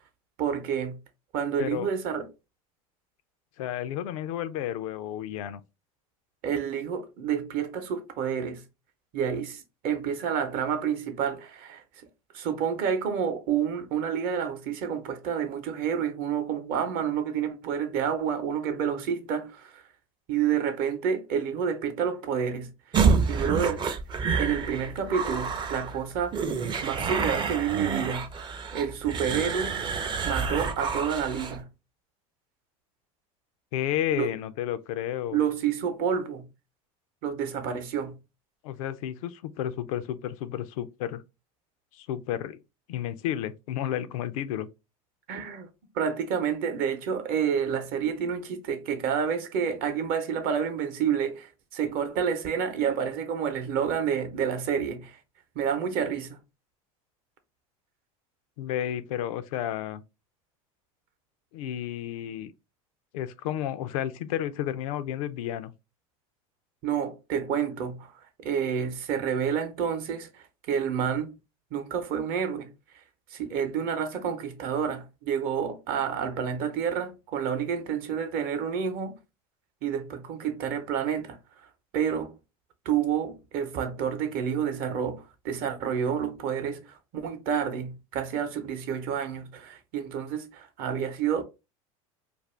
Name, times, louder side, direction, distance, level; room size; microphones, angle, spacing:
voice 1, 0.4-1.0 1.3-2.3 6.4-8.6 9.1-11.8 12.3-19.8 20.3-22.7 23.0-23.8 24.4-26.5 26.8-29.8 30.2-31.7 34.1-34.3 35.3-36.5 37.2-38.2 45.3-55.2 55.6-56.4 66.8-68.1 68.4-71.4 71.7-72.7 73.3-79.2 79.8-81.4 81.9-82.3 82.8-91.4, right 7 dB, 55° right, 0.7 m, -29 dB
voice 2, 3.6-5.6 33.7-35.4 38.6-41.2 41.9-42.6 42.9-44.7 58.6-60.0 61.5-62.5 63.1-65.7, left 11 dB, 75° left, 0.4 m, -32 dB
sound 1, 22.9-31.6, right 5 dB, 25° right, 0.4 m, -28 dB
2.5 x 2.4 x 3.2 m
hypercardioid pair, 95°, 18 cm